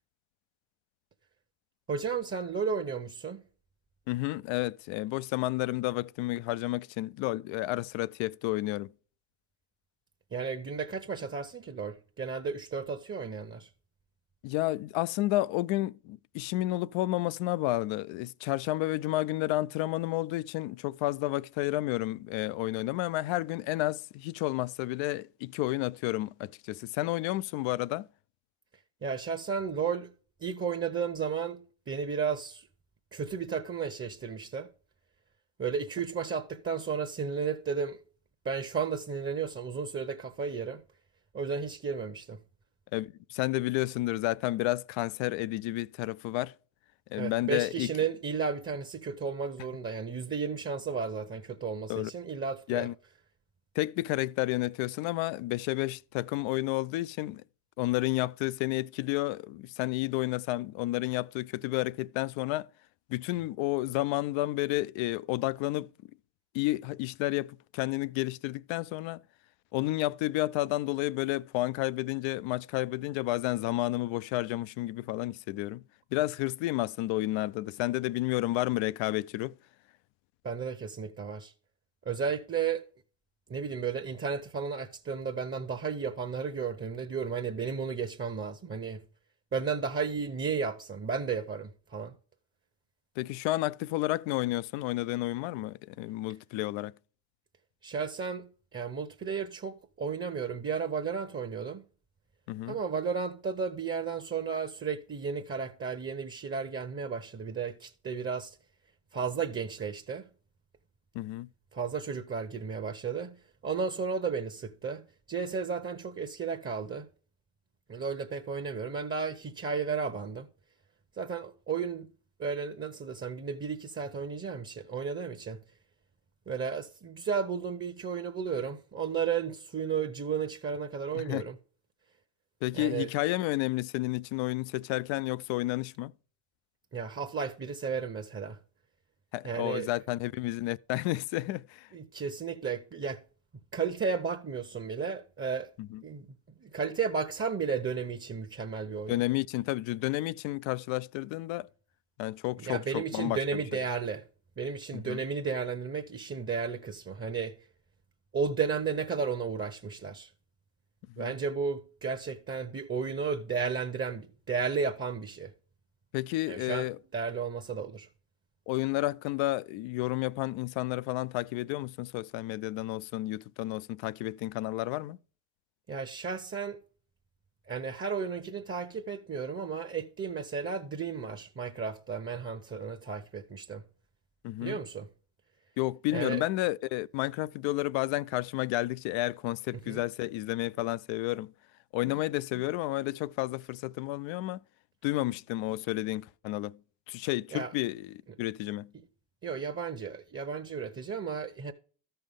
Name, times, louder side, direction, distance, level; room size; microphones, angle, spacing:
voice 1, 1.9-3.4 10.3-13.7 29.0-30.1 30.4-32.7 33.1-34.7 35.6-38.0 38.4-40.8 41.3-42.4 47.2-52.9 80.4-81.5 82.1-82.8 83.5-89.0 89.5-92.1 97.8-101.8 102.7-108.5 109.1-110.3 111.7-113.4 113.6-115.0 115.3-117.1 117.9-120.5 121.2-122.1 122.4-125.6 126.5-131.6 132.7-133.1 136.9-138.6 139.4-139.9 141.9-143.2 143.7-145.7 146.0-146.3 146.6-149.2 152.6-154.2 154.6-157.5 158.3-160.3 161.2-165.5 166.5-168.1 175.9-176.8 177.7-183.8 184.6-185.1 186.1-186.4 189.9-190.0 197.5-197.7 199.4-201.7, right 6 dB, 25° right, 0.9 m, -33 dB
voice 2, 4.1-8.9 14.4-28.1 42.9-46.5 47.1-47.9 51.9-52.1 52.7-52.9 53.8-57.4 57.8-62.7 63.1-66.1 66.5-69.2 69.7-75.8 76.1-79.6 93.2-96.9 102.5-102.8 111.1-111.5 131.1-131.4 132.6-136.1 139.3-141.9 145.8-146.0 149.1-151.7 152.2-153.6 154.9-155.2 161.2-161.4 166.1-167.0 168.7-175.2 184.4-184.8 185.8-191.5 191.9-194.6 195.0-196.8 197.1-198.9, left 18 dB, 65° left, 0.5 m, -31 dB
13.5 x 5.6 x 3.5 m
supercardioid pair, 70°, 50 cm